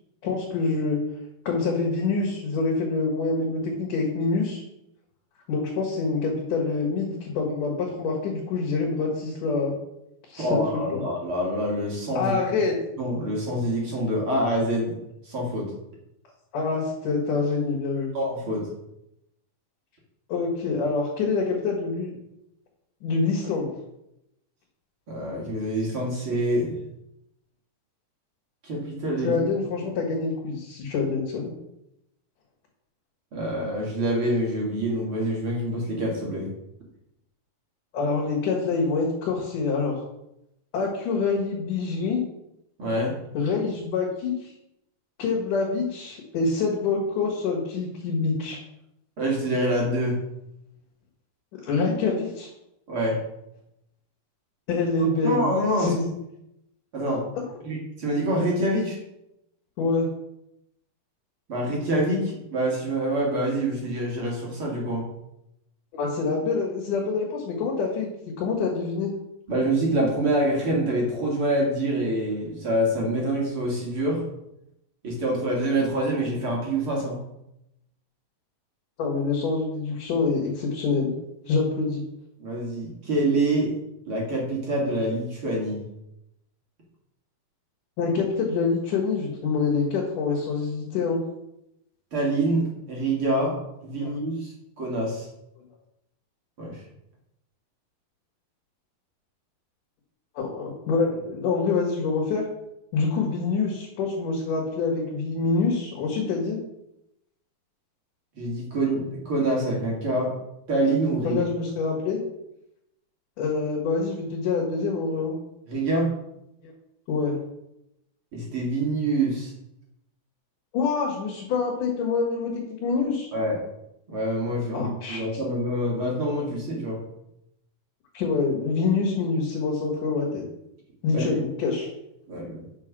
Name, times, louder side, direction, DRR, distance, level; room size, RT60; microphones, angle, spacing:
voice 1, 0.2-1.0 1.4-4.6 5.5-9.7 10.3-11.0 12.1-12.7 16.5-18.1 20.3-22.2 23.0-23.7 29.2-31.5 37.9-40.0 40.7-42.2 43.3-44.5 45.2-48.6 51.6-52.5 54.7-55.5 55.8-56.0 57.3-57.6 59.8-60.1 65.9-68.1 68.4-69.1 79.0-81.1 81.5-82.0 88.0-91.2 94.0-94.1 100.3-102.4 102.9-106.6 111.2-112.2 113.4-115.3 117.1-117.4 120.7-122.5 122.8-123.3 124.7-125.4 128.1-130.4 131.0-131.9, left 4 dB, 65° left, -3 dB, 3.3 m, -26 dB
voice 2, 10.4-12.6 13.0-15.0 15.2-15.7 18.1-18.7 25.1-26.7 28.6-29.4 29.8-29.9 33.3-36.5 42.8-43.1 49.2-50.2 52.9-53.2 55.2-55.9 56.9-57.3 57.6-59.0 61.5-65.1 69.5-74.2 75.0-77.2 82.4-83.7 84.1-85.8 92.1-93.6 93.8-95.3 96.6-96.8 108.3-110.3 110.7-111.4 115.7-116.1 118.3-119.5 123.3-123.6 124.1-127.0 131.1-131.5 132.3-132.6, right 1 dB, 40° right, -2 dB, 3.1 m, -26 dB
9.4 x 6.2 x 6.2 m, 0.84 s
omnidirectional pair, 4.1 m